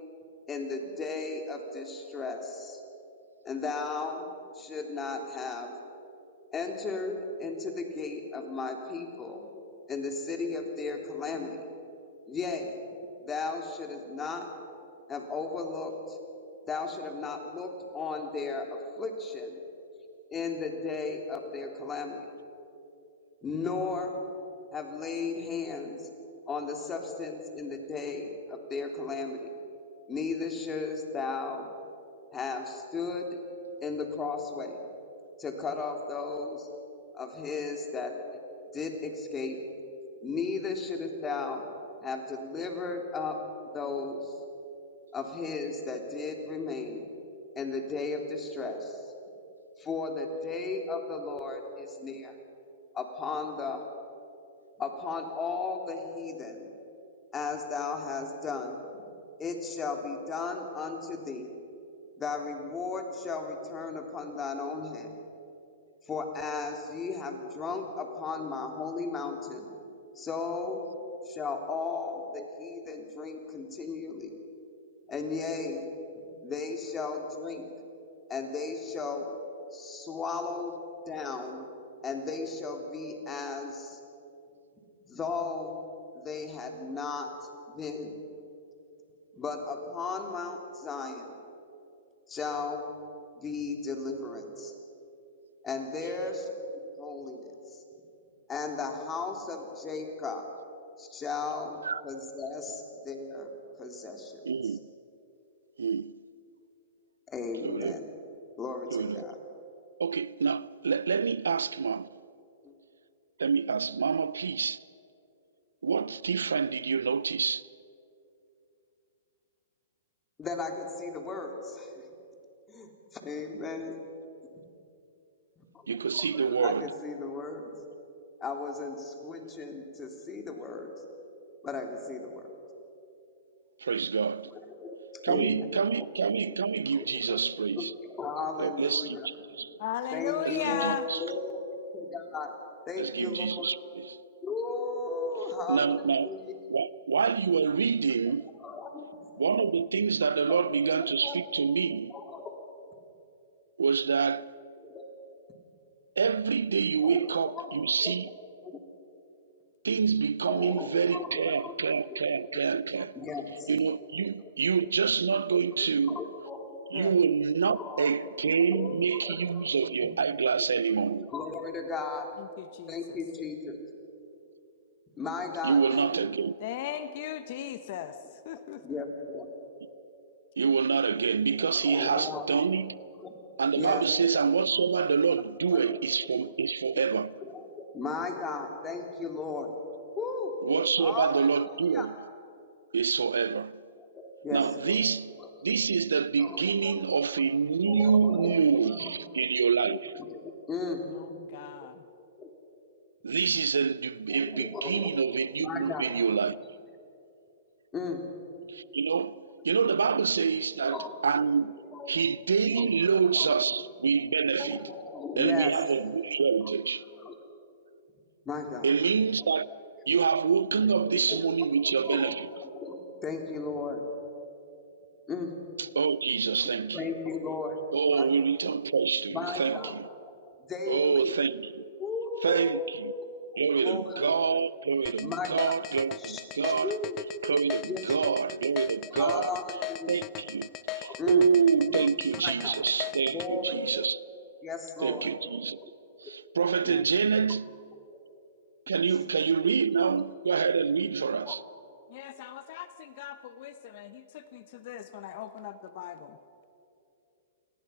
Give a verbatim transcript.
in the day of distress, and thou should not have entered into the gate of my people in the city of their calamity. Yea, thou shouldest not have overlooked, thou should have not looked on their affliction in the day of their calamity, nor have laid hands on the substance in the day of their calamity. Neither shouldest thou have stood in the crossway to cut off those of his that did escape. Neither shouldest thou have delivered up those of his that did remain in the day of distress. For the day of the Lord is near upon the upon all the heathen. As thou hast done, it shall be done unto thee. Thy reward shall return upon thine own head. For as ye have drunk upon my holy mountain, so shall all the heathen drink continually. And yea, they shall drink, and they shall swallow down, and they shall be as though they had not been. But upon Mount Zion shall be deliverance, and there shall be holiness, and the house of Jacob shall possess their Mm, possessions. mm. Amen. Amen. Glory to Amen. God. Okay, now let, let me ask Mama. Let me ask Mama, please. What different did you notice? Then I could see the words. Amen. You could see the I word. could see the words. I wasn't squinching to see the words, but I could see the words. Praise God. Can we Amen. can we can we can we give Jesus praise? Let, let's give Hallelujah. Jesus. Thank Let's give you, Lord. Hallelujah. Jesus. Glory to God. Let's Thank give you, Lord. Jesus praise. Ooh, Now, now, hallelujah. wh- while you were reading, one of the things that the Lord began to speak to me was that every day you wake up, you see things becoming very clear, clear, clear, clear, clear. Yes. You know, you you just not going to, you Yes. will not again make use of your eyeglass anymore. Glory to God. Thank you, Thank you, Jesus. Jesus. My You God. will Thank not you. again. Thank you, Jesus. Yes, Lord. You will not again, because He has done it. And the Bible Yes. says, and whatsoever the Lord doeth is from is forever. My God. Thank you, Lord. Woo. Whatsoever the Lord Hallelujah. doeth is forever. Now, Yes, Lord. this this is the beginning of a new move in your life. Mm. Oh, God. This is a, a beginning of a new My move God. in your life. Mm. You know, you know, the Bible says that, and He daily loads us with benefit, and we have Yes. a good heritage. My God. It means that you have woken up this morning with your benefit. Thank you, Lord. Mm. Oh, Jesus, thank you. Thank you, Lord. Oh, My, we return praise to you. my Thank God. you. Oh, Daily. thank you. Thank Woo. you. Glory to Glory. God. Glory to My God. God. Glory to God. Glory to Yes, Lord. God. Glory to God. Hallelujah. Thank you. Mm. Ooh, thank you, My God. Jesus. Thank you, Glory. Jesus. Yes, Thank Lord. you, Jesus. Prophet Janet, can you can you read now? Go ahead and read for us. Yes, I was asking God for wisdom, and He took me to this when I opened up the Bible.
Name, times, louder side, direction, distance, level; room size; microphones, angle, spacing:
voice 1, 0.5-2.8 3.4-4.3 4.5-5.7 6.5-9.5 9.9-11.6 12.3-12.8 13.2-14.5 15.1-16.2 16.7-19.6 20.3-22.2 23.4-24.1 24.7-26.0 26.5-29.5 30.1-31.7 32.3-33.4 33.8-34.8 35.4-36.7 37.1-38.1 38.7-39.6 40.2-41.7 42.0-43.4 43.7-44.3 45.1-47.1 47.5-49.0 49.8-52.3 52.9-53.8 54.8-56.7 57.3-59.1 59.4-61.5 62.2-65.1 66.1-69.7 70.1-70.8 71.3-74.4 75.1-75.8 76.4-77.7 78.3-79.3 79.7-80.8 81.1-81.7 82.0-84.0 85.1-85.8 86.1-87.3 87.7-88.2 89.3-91.3 92.3-92.9 93.4-94.7 95.6-96.5 97.0-97.5 98.5-100.4 101.0-103.5 103.8-104.7 107.3-108.0 108.6-109.4 112.6-112.7 120.4-121.9 122.7-122.9 123.2-124.0 125.6-125.7 125.9-127.7 128.4-130.9 131.6-132.5 134.4-135.0 135.3-135.7 136.0-136.1 136.5-136.6 136.9-137.4 137.7-139.3 140.1-140.9 141.2-142.5 142.8-143.7 144.4-146.5 148.6-149.3 150.2-150.7 151.0-151.4 152.1-152.5 154.8-155.1 157.0-158.1 158.6-158.8 160.4-161.7 162.0-162.2 162.5-162.6 163.1-164.1 164.8-164.9 165.2-165.3 165.8-166.8 167.7-168.1 168.7-168.8 169.1-170.1 170.7-170.8 171.2-172.3 172.9-173.8 175.1-176.3 178.8-179.5 181.5-182.8 183.2-183.4 183.7-184.0 185.0-185.2 185.6-186.1 186.9-189.7 190.1-190.5 191.0-192.1 194.0-194.9 195.3-195.5 196.4-197.0 197.3-197.4 197.8-199.5 199.9-201.0 201.8-201.9 202.4-202.5 204.3-205.1 205.6-206.0 207.9-208.2 209.8-209.9 210.6-211.5 211.8-212.1 212.7-213.5 214.6-215.7 217.2-217.4 218.4-218.9 219.4-219.5 220.8-221.0 221.3-224.0 225.3-225.5 226.6-227.8 228.1-228.3 229.3-229.9 230.6-231.3 232.0-233.2 233.8-234.6 235.2-235.7 236.2-237.2 237.9-238.2 239.0-240.2 241.0-241.5 241.9-242.1 242.4-242.9 243.3-243.9 244.6-245.3 246.8-247.0 249.1-249.2 249.6-249.7 250.0-250.3 251.3-251.5, left 4 dB, 20° left, 3.4 m, -36 dB
voice 2, 104.4-104.8 105.8-106.1 107.6-108.0 108.9-109.2 110.0-112.1 113.4-114.8 115.8-117.6 125.9-126.9 133.8-134.5 135.2-137.9 138.6-139.7 140.5-141.2 143.0-144.2 145.7-146.3 146.7-148.5 149.4-152.1 153.8-154.4 156.2-158.3 159.8-163.1 163.7-166.2 166.9-171.3 175.6-176.6 180.6-183.0 183.6-187.3 190.6-192.1 192.9-193.7 194.5-195.3 195.6-200.1 203.2-206.6 208.7-209.3 209.6-211.7 212.1-214.8 215.4-217.0 218.8-219.7 220.1-222.5 225.8-227.1 227.9-230.1 230.9-231.8 232.4-233.1 233.6-237.0 237.4-239.5 240.1-240.7 241.0-244.2 245.0-245.8 246.2-247.7 248.9-251.6, right 6 dB, 85° right, 0.4 m, -27 dB
voice 3, 139.8-141.1 163.0-163.3 166.9-167.2 168.4-169.0 172.4-173.2 176.6-179.0 201.1-202.0 252.1-256.4, left 11 dB, 55° left, 0.9 m, -38 dB
sound 1, 235.1-243.5, left 15 dB, 35° left, 0.6 m, -38 dB
28.0 x 18.5 x 5.8 m
hypercardioid pair, 125°, 0 cm